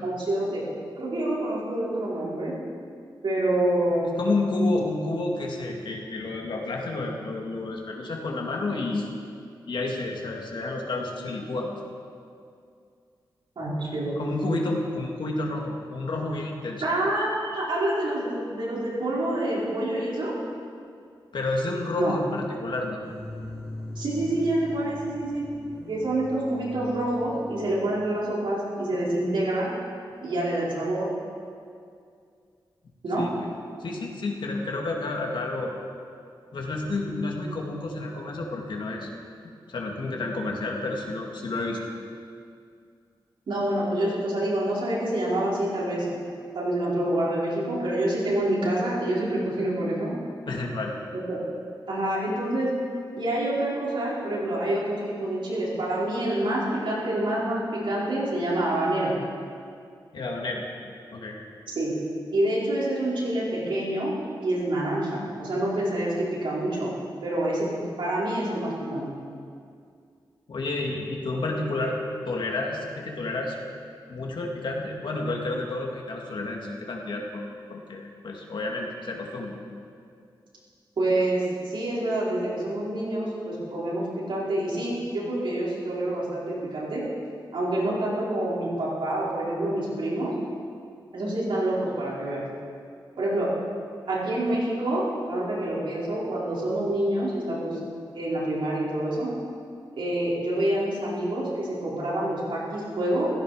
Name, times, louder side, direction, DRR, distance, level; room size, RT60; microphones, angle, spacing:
voice 1, 0.0-0.6 1.0-2.6 3.2-4.1 13.6-14.3 16.8-20.3 22.0-22.2 23.9-25.5 25.9-29.7 30.2-31.1 33.0-33.3 43.5-46.2 46.5-50.1 51.1-51.4 51.9-52.7 53.1-59.1 61.7-61.9 62.3-64.1 64.4-66.9 67.2-69.1 81.0-87.1 87.5-90.3 91.1-92.4 93.2-93.5 94.1-97.8 98.1-99.3 99.9-103.2, right 1 dB, 80° right, -7 dB, 4.8 m, -27 dB
voice 2, 4.2-9.1 9.7-11.7 14.2-16.8 21.3-23.0 33.2-33.3 33.8-35.7 36.5-39.1 39.7-41.8 50.5-50.9 60.1-60.6 61.1-61.4 70.5-73.6 74.1-77.4 77.7-79.5, left 2 dB, 70° left, 0 dB, 2.3 m, -30 dB
sound 1, 23.0-28.4, left 1 dB, 10° left, 3.3 m, -41 dB
15.5 x 14.5 x 5.0 m, 2.3 s
wide cardioid pair, 130°, 8 cm